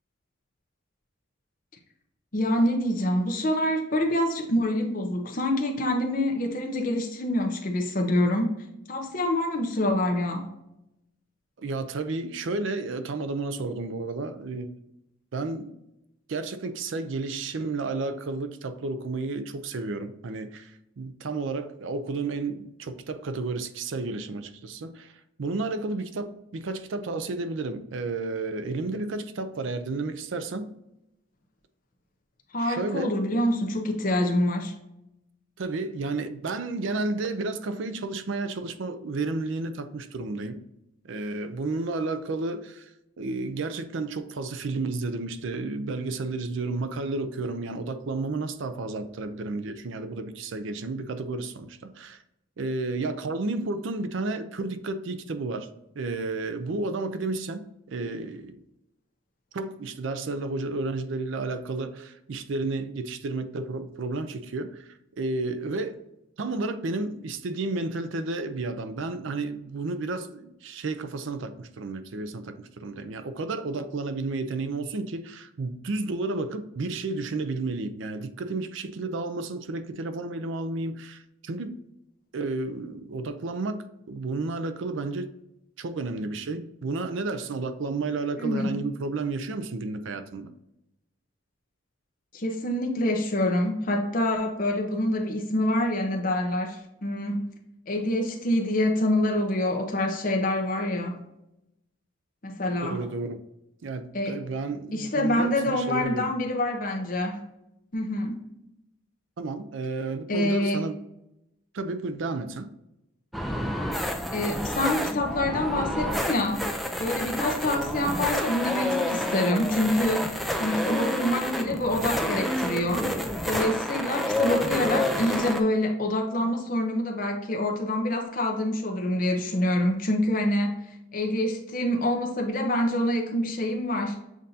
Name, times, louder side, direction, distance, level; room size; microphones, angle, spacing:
voice 1, 2.3-8.5 8.9-10.5 32.5-34.7 88.4-88.8 92.3-97.5 97.9-101.2 102.4-103.0 104.1-104.4 104.9-107.4 107.9-108.4 110.3-110.8 114.3-116.6 117.0-123.2 123.4-134.2, left 1 dB, 40° left, 0.7 m, -26 dB
voice 2, 11.6-14.7 15.3-15.8 16.3-30.7 32.6-33.2 35.6-40.6 41.0-52.2 52.6-55.7 56.0-58.6 59.5-66.0 66.4-81.8 82.3-85.3 85.8-90.5 102.9-103.4 103.8-106.3 109.4-111.0 111.7-112.7, right 3 dB, 65° right, 0.4 m, -32 dB
sound 1, 113.3-125.6, equal, ahead, 0.3 m, -29 dB
7.3 x 2.6 x 2.7 m
head